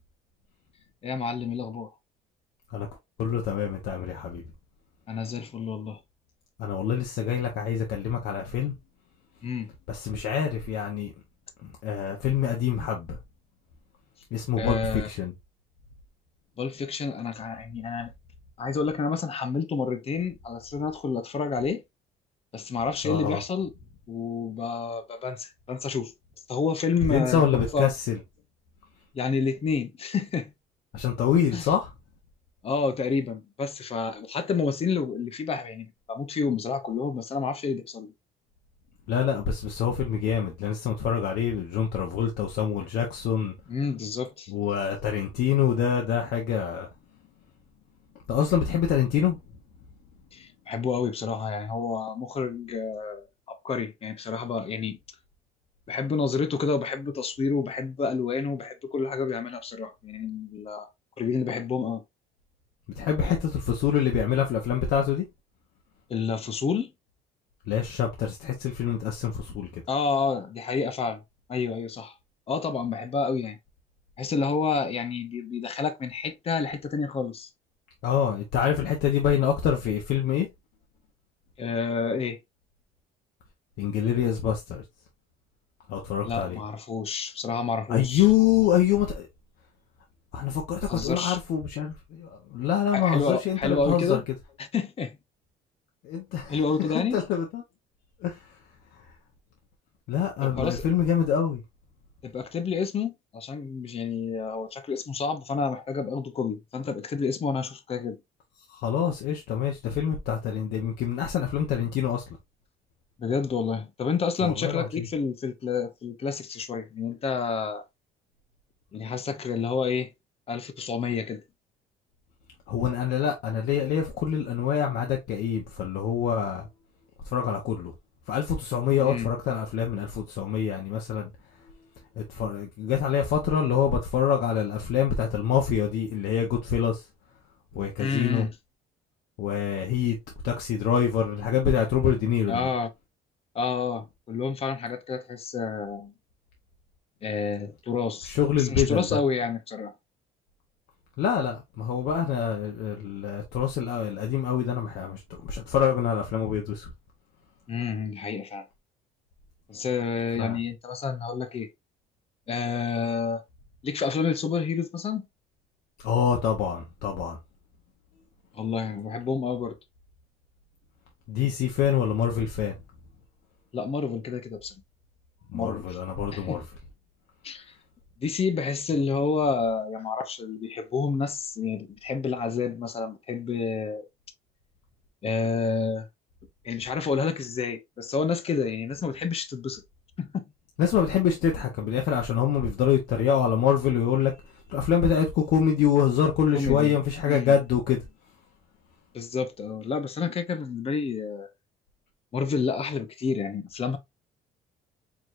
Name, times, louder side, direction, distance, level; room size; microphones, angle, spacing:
voice 1, 1.0-1.9 5.1-6.0 9.4-9.7 14.6-15.1 16.6-18.1 18.6-21.8 22.5-23.7 24.1-26.1 26.5-27.4 27.7-27.9 29.1-30.5 31.5-31.7 32.6-38.1 43.7-44.5 50.3-55.0 55.9-60.9 61.2-62.0 66.1-66.9 69.9-71.2 71.5-72.1 72.5-73.6 74.2-77.5 81.6-82.4 86.2-88.3 90.9-91.4 92.9-94.2 94.6-95.2 96.5-97.2 100.4-100.8 102.2-108.2 113.2-117.8 118.9-120.1 120.5-121.4 129.0-129.3 138.0-138.5 142.5-142.9 143.5-146.1 147.2-149.9 157.7-158.7 159.7-161.7 162.5-163.4 163.8-165.3 168.5-169.8 173.7-174.7 175.5-176.0 176.3-176.7 177.4-177.7 178.2-184.1 185.2-186.1 186.6-189.8 190.2-190.4 196.5-196.9 197.3-197.6 199.1-201.5 202.3-204.0, left 5 dB, 35° left, 0.8 m, -29 dB
voice 2, 3.2-4.4 6.6-8.7 9.9-11.1 11.8-13.2 14.3-15.3 23.0-23.4 27.1-28.2 30.9-31.9 39.1-43.5 44.5-46.9 48.3-49.4 63.0-65.3 67.7-69.8 78.0-80.5 83.8-84.8 85.9-86.6 87.9-89.3 90.3-94.2 96.0-96.6 96.8-97.6 98.2-98.4 100.1-101.6 108.7-112.2 114.4-115.1 122.7-126.7 127.2-127.9 128.3-131.3 132.2-137.0 137.7-138.5 139.4-140.2 140.4-142.7 148.2-149.2 151.2-156.9 160.4-160.6 166.0-167.4 171.3-172.7 175.5-176.6 190.8-194.3 194.7-198.0, left 8 dB, 80° left, 0.9 m, -25 dB
4.7 x 3.0 x 2.6 m
cardioid pair, 110°, 17 cm